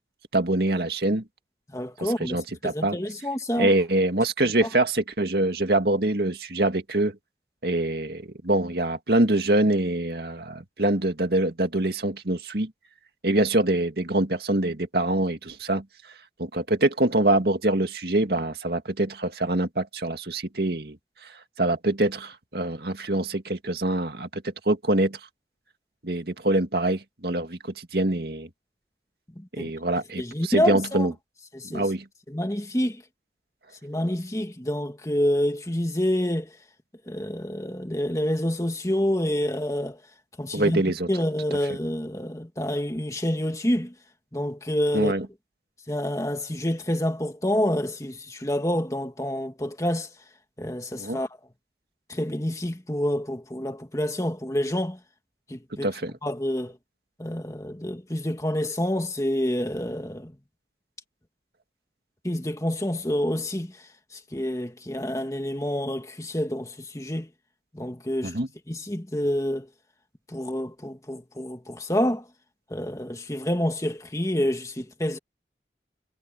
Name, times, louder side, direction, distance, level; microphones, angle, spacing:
voice 1, 0.3-1.2 2.0-3.0 3.6-7.2 7.6-12.7 13.2-15.8 16.4-21.0 21.2-21.3 21.6-25.2 26.0-28.5 29.5-31.1 31.7-32.0 40.5-41.1 44.9-45.3 51.0-51.2 55.8-56.1 68.2-68.5, right 1 dB, 60° right, 2.1 m, -24 dB
voice 2, 1.7-3.7 4.6-4.7 29.4-29.7 30.2-31.1 31.5-31.9 32.3-33.0 33.8-36.6 37.1-40.0 40.4-40.8 41.1-43.9 44.3-45.1 45.9-50.1 50.6-51.3 52.1-55.0 55.5-55.9 56.2-56.8 57.2-60.3 62.2-67.3 67.7-68.4 68.7-69.7 70.3-72.3 72.7-75.2, left 1 dB, 20° left, 1.9 m, -28 dB
head